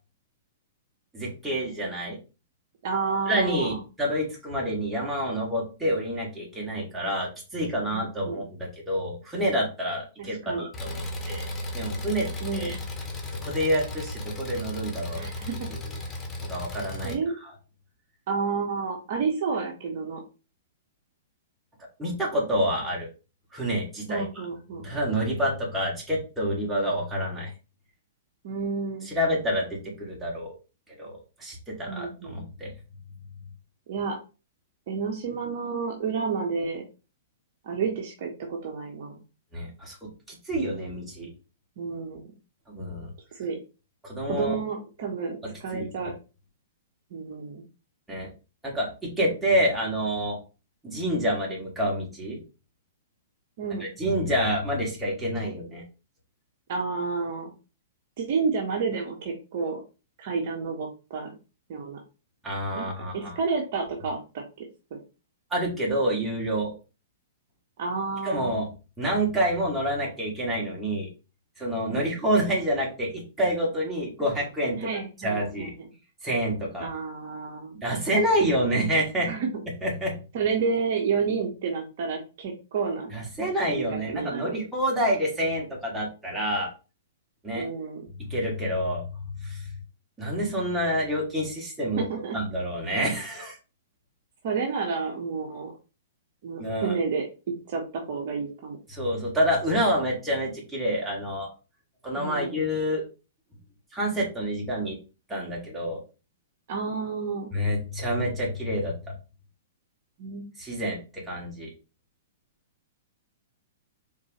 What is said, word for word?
絶景じゃない。裏にたどり着くまでに山を登って降りなきゃいけないからきついかなと思ったけど、船だったらいけるかなと思って。でも船ってここで予約してどこで乗るんだろうがわからないから。ああ、ありそうやけどな。見たことはある。船自体は。ただ乗り場とかチケット売り場がわからない。うん。調べたら出てくるだろうけど、知ってたなと思って。いや、江ノ島の裏まで歩いてしか行ったことないな。ね、あそこきついよね、道。うん。多分、きつい。子供も多分疲れちゃう。うん。ね、なんか行けて、あの、神社まで向かう道。うん、なんか神社までしか行けないよね。ああ、神社まででも結構階段登ったような。ああ。エスカレーターとかあったっけ？あるけど、有料。ああ。しかも、何回も乗らなきゃいけないのに、その乗り放題じゃなくて、いっかいごとにごひゃくえんとかチャージ、せんえんとか。出せないよね。それでよにんってなったら結構な。出せないよね。なんか乗り放題でせんえんとかだったら、ね、うん、いけるけど、なんでそんな料金システムなんだろうね。それならもう、船で行っちゃった方がいいかも。そうそう。ただ、裏はめちゃめちゃ綺麗。あの、この前夕、サンセットの時間に行ったんだけど、あめちゃめちゃ綺麗だった。自然って感じ。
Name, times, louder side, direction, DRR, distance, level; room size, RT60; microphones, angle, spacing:
voice 1, 1.1-2.2 3.3-12.8 13.4-15.3 15.7-15.8 16.4-17.5 22.0-23.1 23.5-24.2 24.8-27.5 29.0-30.6 31.0-31.1 31.4-32.7 39.5-41.3 42.7-43.1 44.0-44.6 45.4-45.9 48.1-48.3 48.6-50.4 50.8-52.4 53.8-55.8 62.4-63.4 65.5-66.7 68.2-68.7 69.0-71.1 71.6-74.9 75.2-75.7 76.2-76.9 77.7-79.3 79.8-80.2 83.1-86.7 87.4-87.7 88.2-89.0 89.4-89.7 90.2-92.1 92.3-93.6 96.6-97.0 98.9-101.5 102.0-103.0 103.9-105.0 105.3-106.0 107.5-109.1 110.6-111.7, equal, 5° right, -4 dB, 2.5 m, -28 dB
voice 2, 2.8-3.8 7.9-8.4 10.2-10.7 12.4-12.8 15.2-15.7 17.0-17.3 18.3-20.2 24.1-24.9 28.4-29.1 31.9-32.3 33.9-34.2 34.9-36.8 37.6-39.2 41.8-42.2 43.3-43.6 44.2-46.1 47.1-47.6 53.6-53.9 56.7-57.5 58.2-59.8 60.2-61.3 61.7-62.0 62.7-62.9 63.1-64.6 64.9-65.0 67.8-68.6 71.9-72.1 74.8-75.7 76.8-77.8 79.2-79.6 80.3-83.1 83.7-84.6 87.5-88.1 92.0-92.4 94.4-95.7 96.4-97.3 97.7-98.8 102.2-102.6 106.7-107.5 110.2-110.5, right 5 dB, 50° right, 1 dB, 1.1 m, -30 dB
Engine, 10.7-17.1, left 1 dB, 20° left, 1.2 m, -35 dB
4.5 x 3.8 x 3.2 m, 0.32 s
figure-of-eight pair, 110°, 0 cm